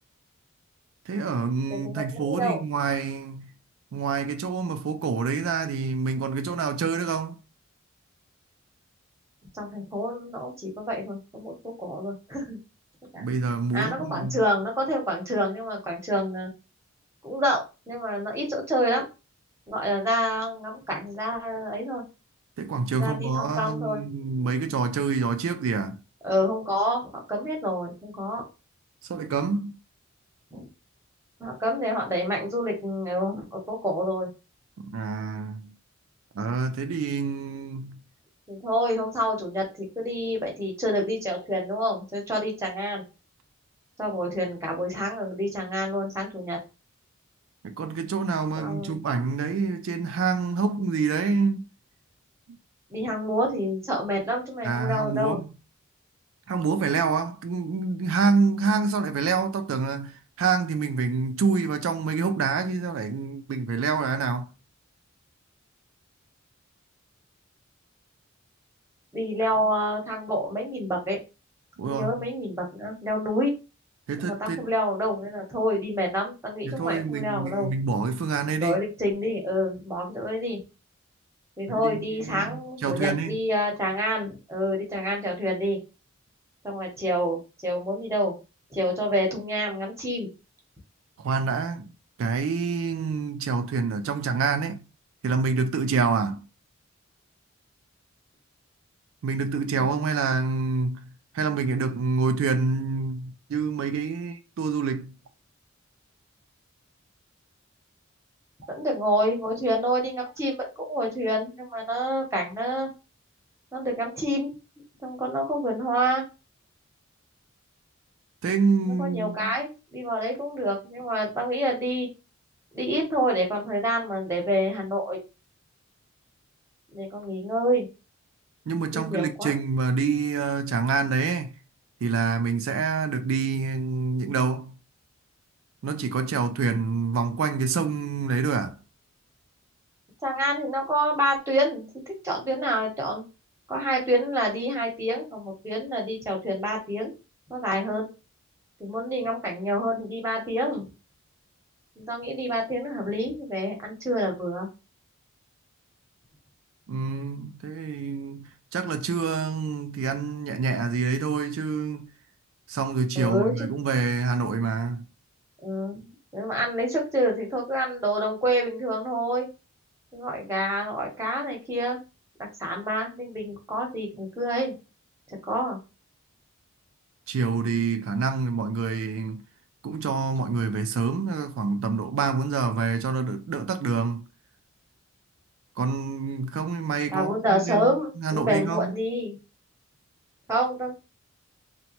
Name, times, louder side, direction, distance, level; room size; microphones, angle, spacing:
voice 1, 1.1-3.5 3.9-7.4 13.2-14.4 22.6-26.0 29.1-29.7 34.8-35.8 36.4-38.0 47.6-51.7 54.6-55.5 56.5-64.5 71.8-72.3 74.1-74.7 76.7-78.8 81.7-83.4 91.2-91.9 92.2-94.8 95.2-96.5 99.2-101.1 101.3-105.2 118.4-119.5 128.7-131.6 132.0-134.8 135.8-138.8 156.9-162.1 162.7-165.0 177.3-179.4 179.8-184.2 185.8-189.0, right 5 dB, 85° right, 0.3 m, -27 dB
voice 2, 1.7-2.6 9.5-12.6 13.1-13.3 13.7-16.5 17.2-19.0 19.7-22.0 23.0-24.0 26.2-28.4 30.5-30.7 31.4-34.3 38.5-39.7 40.0-43.0 44.0-46.6 48.6-49.0 52.9-55.4 69.1-71.2 71.8-73.5 74.2-77.7 78.6-80.6 81.6-85.8 86.6-88.4 88.7-90.3 99.8-99.9 108.7-112.9 113.7-114.5 115.0-116.2 119.0-122.1 122.7-125.2 126.9-127.9 128.9-129.5 140.2-141.9 142.2-143.2 143.7-147.1 147.5-148.1 148.8-150.9 152.0-154.7 163.2-163.7 165.6-169.5 170.1-172.0 172.6-174.7 175.3-175.8 187.1-189.4 190.5-190.9, equal, 15° right, 0.8 m, -28 dB
2.8 x 2.1 x 2.9 m
head